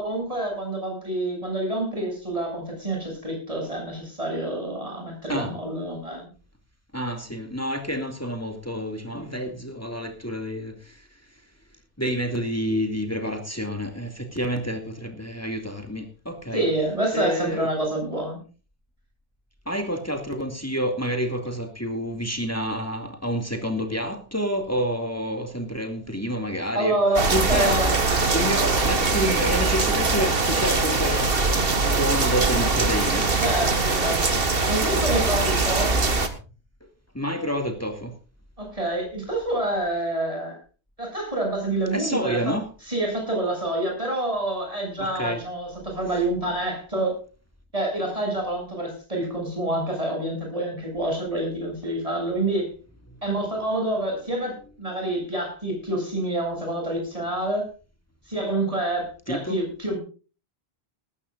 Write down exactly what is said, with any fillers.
Comunque quando compri, quando li compri sulla confezione c'è scritto se è necessario mettere Ah, l'hanollo o meno. ah, sì, no, è che non sono molto, diciamo, avvezzo alla lettura dei, dei metodi di, di preparazione. Effettivamente potrebbe aiutarmi. Ok. Sì, questa è sempre una Eh, cosa buona. hai qualche altro consiglio, magari qualcosa più vicina a, a un secondo piatto o sempre un primo, magari? Allora, Perché eh, il mio, la, sì, la necessità che che c'è comunque una buona dose di proteine. certo, certo. Non so se hai provato il tofu. Mai provato il tofu? Ok, il tofu è... In realtà pure a base di È legumi, perché è soia, fa- no? sì, è fatto con la soia, però è Ok. già, diciamo, sotto forma di un panetto, che in realtà è già pronto per, per il consumo, anche se ovviamente puoi anche cuocerlo, io ti consiglio di farlo, quindi è molto comodo per- sia per magari piatti più simili a un secondo tradizionale, sia comunque piatti Tipo? più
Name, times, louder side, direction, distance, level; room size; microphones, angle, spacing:
voice 1, 0.0-6.3 16.5-18.4 26.7-27.2 27.5-27.9 33.4-34.2 34.7-36.0 38.6-40.6 41.0-42.5 42.9-47.1 47.7-52.7 53.2-57.7 58.3-60.0, right 1 dB, 35° right, 8.0 m, -27 dB
voice 2, 6.9-11.1 12.0-16.6 17.1-17.7 19.7-27.0 27.3-27.8 28.3-31.4 31.9-33.3 37.1-38.2 41.9-42.7 45.0-45.4 59.3-59.6, equal, 15° left, 2.3 m, -28 dB
sound 1, 27.1-36.3, right 3 dB, 65° right, 1.9 m, -22 dB
19.0 x 15.5 x 2.5 m
omnidirectional pair, 1.1 m